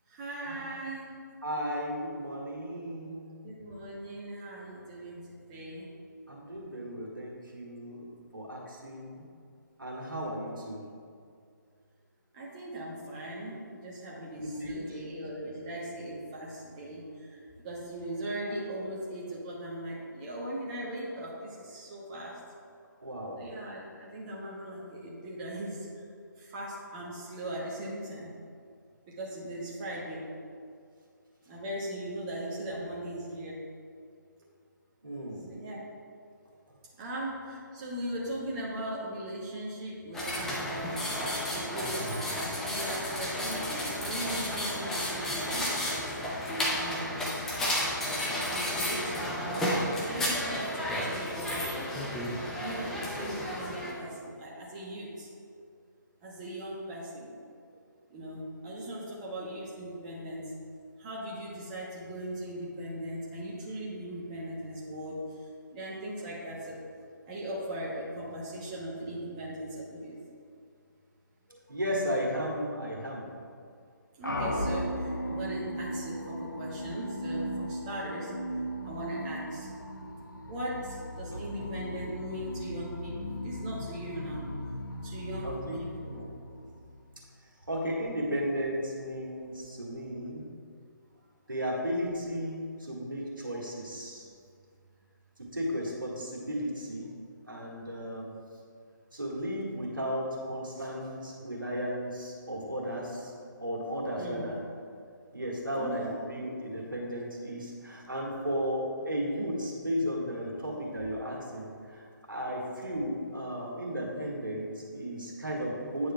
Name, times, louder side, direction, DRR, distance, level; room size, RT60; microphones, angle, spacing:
voice 1, 0.1-1.1 3.4-5.2 5.5-5.8 12.3-17.4 17.6-22.4 23.3-26.0 26.4-28.3 29.1-30.3 31.5-33.6 35.5-35.9 37.0-41.0 41.5-45.8 46.6-47.3 48.5-51.7 52.5-55.3 56.2-57.4 58.1-60.5 61.0-65.2 65.7-66.8 67.3-70.1 74.2-78.3 78.8-79.7 80.5-84.5 85.0-85.5 85.8-86.2 104.1-104.5 105.8-106.2, right 1 dB, 20° right, -5 dB, 1.0 m, -39 dB
voice 2, 1.4-3.4 6.3-8.0 8.3-9.2 9.8-10.8 14.3-15.0 23.0-23.4 35.0-35.4 71.5-73.3 81.3-81.4 85.4-85.8 87.7-90.4 91.5-94.3 95.4-97.1 97.5-98.3 99.1-103.3 103.6-104.6 105.3-116.1, equal, 80° right, -3 dB, 1.7 m, -34 dB
sound 1, 40.1-53.9, left 1 dB, 5° left, 0.5 m, -32 dB
sound 2, 74.2-87.1, equal, 75° left, 0.9 m, -37 dB
9.2 x 6.5 x 2.3 m, 2.3 s
figure-of-eight pair, 140°, 11 cm